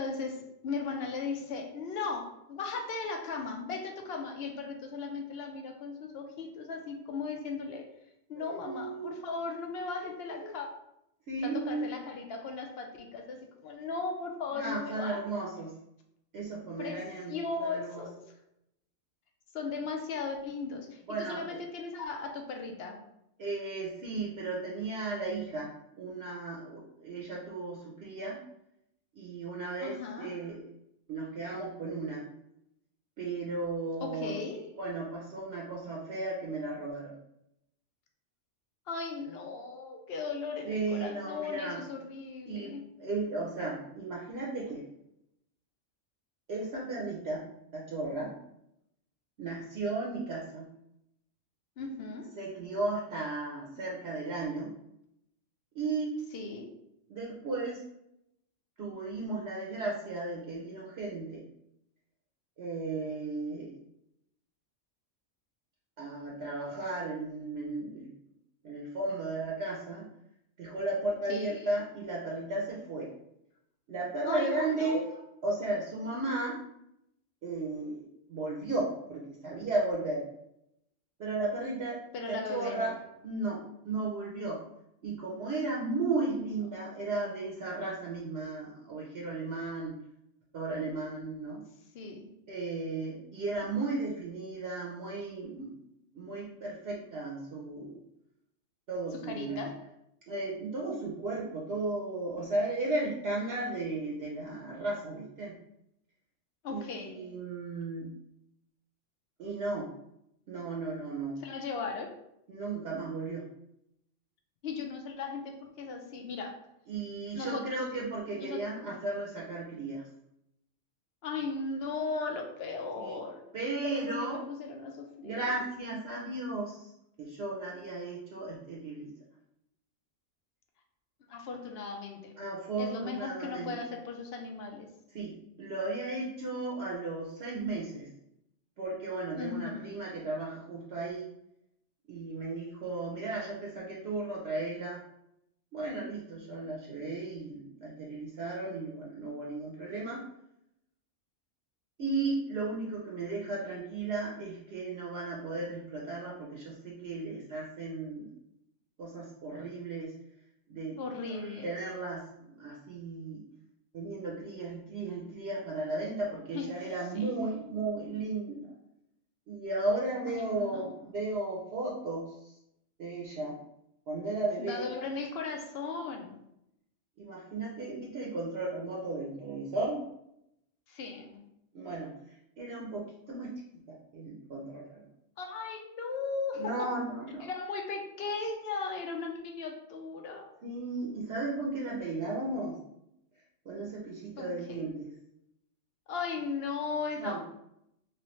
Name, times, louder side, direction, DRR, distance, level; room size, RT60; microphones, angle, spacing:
voice 1, 0.0-7.8 8.3-10.7 11.4-15.2 16.8-18.2 19.5-23.0 29.8-30.3 34.0-34.7 38.9-42.8 51.8-52.3 56.3-56.7 71.3-71.6 74.2-75.1 82.1-83.0 91.9-92.3 99.2-99.8 106.6-107.2 111.4-112.1 114.6-116.6 117.3-118.0 118.3-118.6 121.2-123.4 123.8-125.6 131.3-132.3 132.8-134.9 139.3-139.9 161.0-161.8 166.5-166.8 167.1-167.4 170.3-170.9 174.6-176.4 180.9-181.4 185.4-186.9 187.4-190.5 194.4-194.9 196.1-197.4, left 4 dB, 60° left, 3 dB, 0.7 m, -37 dB
voice 2, 8.4-9.1 10.3-10.5 11.3-11.9 14.5-15.7 16.3-18.0 21.1-21.6 23.4-25.7 26.0-28.4 29.2-30.6 31.1-32.3 33.2-34.4 34.8-37.1 40.6-41.8 42.5-42.7 43.0-44.8 46.5-47.5 47.7-48.3 49.4-50.7 52.4-54.7 55.7-56.1 57.1-57.8 58.8-61.4 62.6-63.7 66.0-68.1 68.6-70.1 70.6-73.1 73.9-75.0 75.4-76.6 77.4-80.2 81.2-82.0 82.3-83.0 83.2-84.6 85.0-89.9 90.5-91.6 92.5-95.7 96.1-98.0 98.9-99.7 100.3-105.6 106.7-108.1 109.4-109.9 110.5-111.4 112.5-113.5 116.9-120.0 123.0-123.2 123.5-124.4 125.2-126.9 127.2-129.1 132.4-133.8 135.1-138.1 138.8-141.3 142.1-145.0 145.7-150.2 152.0-158.3 159.0-160.1 160.7-161.0 161.2-163.4 163.9-168.7 169.5-172.5 173.0-173.6 174.1-174.9 177.2-180.0 181.7-183.5 183.9-185.0 186.6-187.5 190.6-192.8 193.7-195.1 197.2-197.4, right 2 dB, 60° right, -3 dB, 0.8 m, -35 dB
3.1 x 3.0 x 3.0 m, 0.79 s
omnidirectional pair, 1.3 m